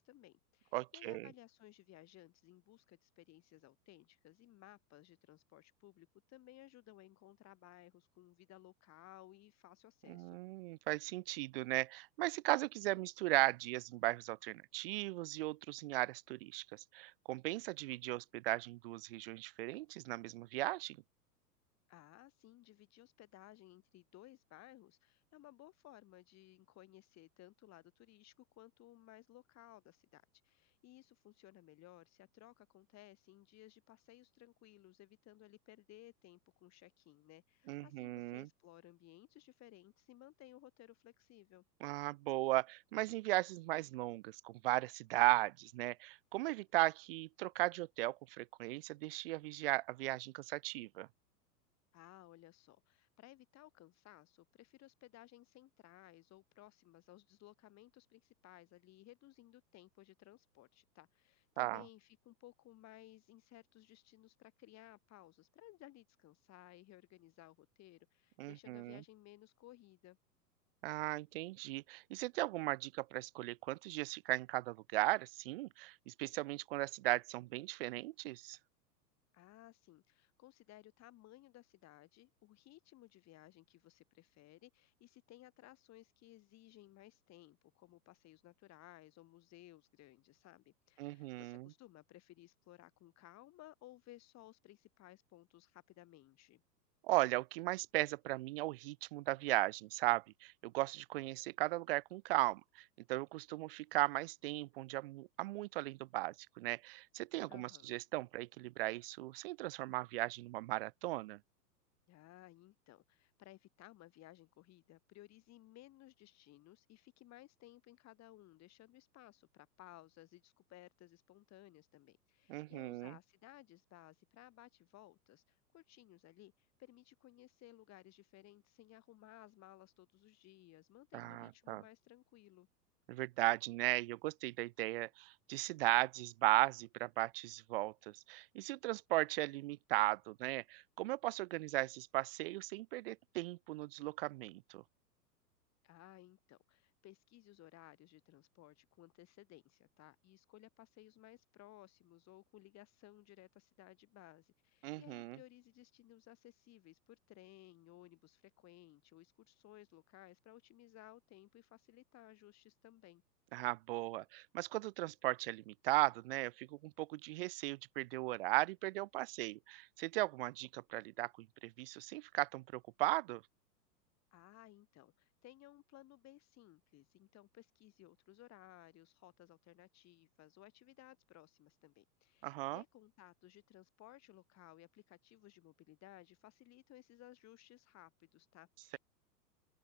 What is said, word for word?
também. E Ok. aí, avaliações de viajantes em busca de experiências autênticas e mapas de transporte público também ajudam a encontrar bairros com vida local e fácil acesso. Hum, faz sentido, né? Mas se caso eu quiser misturar dias em bairros alternativos e outros em áreas turísticas, compensa dividir a hospedagem em duas regiões diferentes na mesma viagem? Ah, sim, dividir hospedagem entre dois bairros é uma boa forma de conhecer tanto o lado turístico quanto o mais local da cidade. E isso funciona melhor se a troca acontece em dias de passeios tranquilos, evitando ali perder tempo com check-in, né? Assim você Uhum. explora ambientes diferentes e mantém o roteiro flexível. Ah, boa. Mas em viagens mais longas, com várias cidades, né? Como evitar que trocar de hotel com frequência deixe a, vigia- a viagem cansativa? Ah, olha só. Para evitar o cansaço, prefiro hospedagens centrais ou próximas aos deslocamentos principais, ali reduzindo o tempo de transporte, tá? Tá. Também fico um pouco mais em certos destinos para criar pausas, para ali descansar e reorganizar o roteiro, deixando a Uhum. viagem menos corrida. Ah, entendi. E você tem alguma dica para escolher quantos dias ficar em cada lugar, assim? Especialmente quando as cidades são bem diferentes? Ah, sim. Considere o tamanho da cidade, o ritmo de viagem que você prefere e se tem atrações que exigem mais tempo, como passeios naturais ou museus grandes, sabe? Você Uhum. costuma preferir explorar com calma ou ver só os principais pontos rapidamente? Olha, o que mais pesa para mim é o ritmo da viagem, sabe? Eu gosto de conhecer cada lugar com calma, então eu costumo ficar mais tempo onde há, mu- há muito além do básico, né? Você tem alguma Aham. sugestão para equilibrar isso sem transformar a viagem numa maratona? Ah, então, para evitar uma viagem corrida, priorize menos destinos e fique mais tempo em cada um, deixando espaço para pausas e descobertas espontâneas também. E usar Uhum. cidades base para bate-voltas, curtinhos ali, permite conhecer lugares diferentes sem arrumar as malas todos os dias, mantendo o Ah, ritmo tá. mais tranquilo. É verdade, né? E eu gostei da ideia de cidades base para bates e voltas. E se o transporte é limitado, né? Como eu posso organizar esses passeios sem perder tempo no deslocamento? Ah, então. Pesquise os horários de transporte com antecedência, tá? E escolha passeios mais próximos ou com ligação direta à cidade base. E aí Uhum. priorize destinos acessíveis por trem, ônibus frequente ou excursões locais para otimizar o tempo e facilitar ajustes também. Ah, boa. Mas quando o transporte é limitado, né? Eu fico com um pouco de receio de perder o horário e perder o passeio. Você tem alguma dica para lidar com o imprevisto sem ficar tão preocupado? Ah, então. Tenha um plano B simples. Então, pesquise outros horários, rotas alternativas ou atividades próximas também. Ter Aham. contatos de transporte local e aplicativos de mobilidade facilitam esses ajustes rápidos, tá?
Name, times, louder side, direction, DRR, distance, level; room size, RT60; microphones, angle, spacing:
voice 1, 0.0-10.4 21.9-41.6 51.9-70.2 79.3-96.6 107.5-107.9 112.1-132.7 145.8-163.2 174.3-189.0, left 16 dB, 30° left, 7.3 m, -59 dB
voice 2, 0.7-1.3 10.1-21.0 37.7-38.5 41.8-51.1 61.6-61.8 68.4-69.0 70.8-78.6 91.0-91.7 97.0-111.4 122.5-123.2 131.1-131.8 133.1-144.8 154.8-155.4 163.5-173.4 182.4-182.8, right 19 dB, 35° right, 0.5 m, -37 dB
open air
hypercardioid pair, 110°, 50 cm